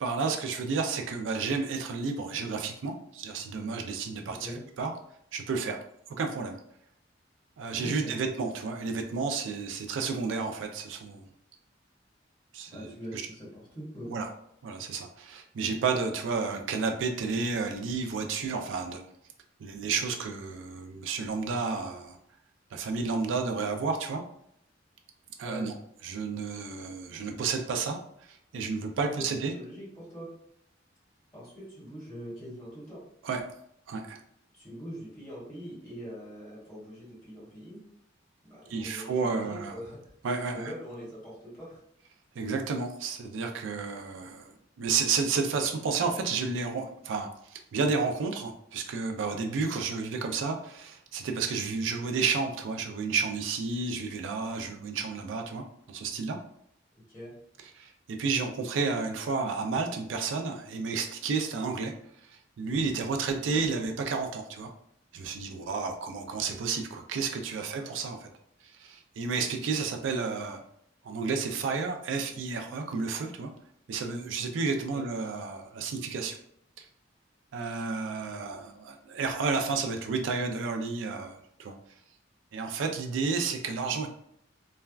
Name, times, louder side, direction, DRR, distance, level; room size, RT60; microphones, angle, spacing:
voice 1, 0.0-4.5 4.8-4.9 5.3-5.8 6.2-6.6 7.6-11.2 12.5-13.2 14.1-14.3 14.6-19.0 19.6-22.2 22.7-24.2 25.4-25.7 26.0-28.0 28.3-29.5 33.2-33.4 33.9-34.2 38.7-39.7 40.2-40.7 42.4-44.5 44.8-56.4 57.8-61.9 62.6-64.7 65.1-68.3 68.8-70.6 71.0-73.5 73.9-76.4 76.8-76.9 77.5-81.7 82.5-84.1, right 4 dB, 85° right, 4 dB, 0.4 m, -31 dB
voice 2, 4.2-4.6 7.7-8.2 12.7-14.1 25.4-25.7 29.0-29.2 29.5-30.3 31.3-33.0 34.5-37.8 38.4-40.0 40.5-41.8 57.0-57.3 67.7-67.8 74.9-75.0, equal, 15° left, -9 dB, 1.3 m, -43 dB
3.2 x 2.2 x 2.3 m, 0.72 s
head